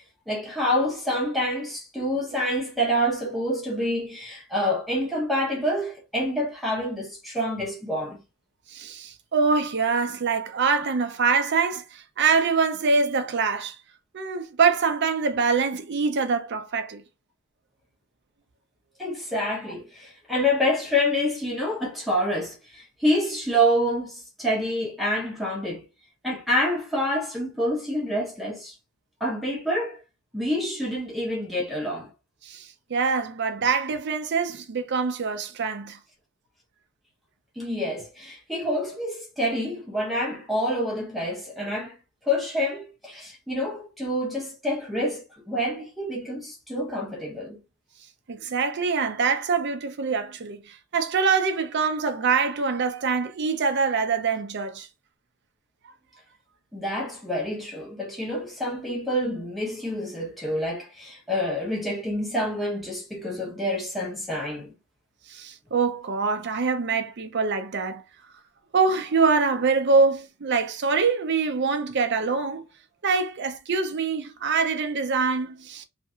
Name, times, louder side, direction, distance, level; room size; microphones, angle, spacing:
voice 1, 0.3-8.2 19.0-25.8 26.2-28.7 29.2-30.0 30.3-32.1 37.6-42.0 42.2-47.6 56.7-64.7, equal, ahead, 0.8 m, -27 dB
voice 2, 8.7-13.8 14.1-17.0 32.4-36.0 48.3-54.9 65.3-68.0 68.7-72.6 73.0-75.8, right 5 dB, 50° right, 0.5 m, -24 dB
2.8 x 2.6 x 2.3 m
head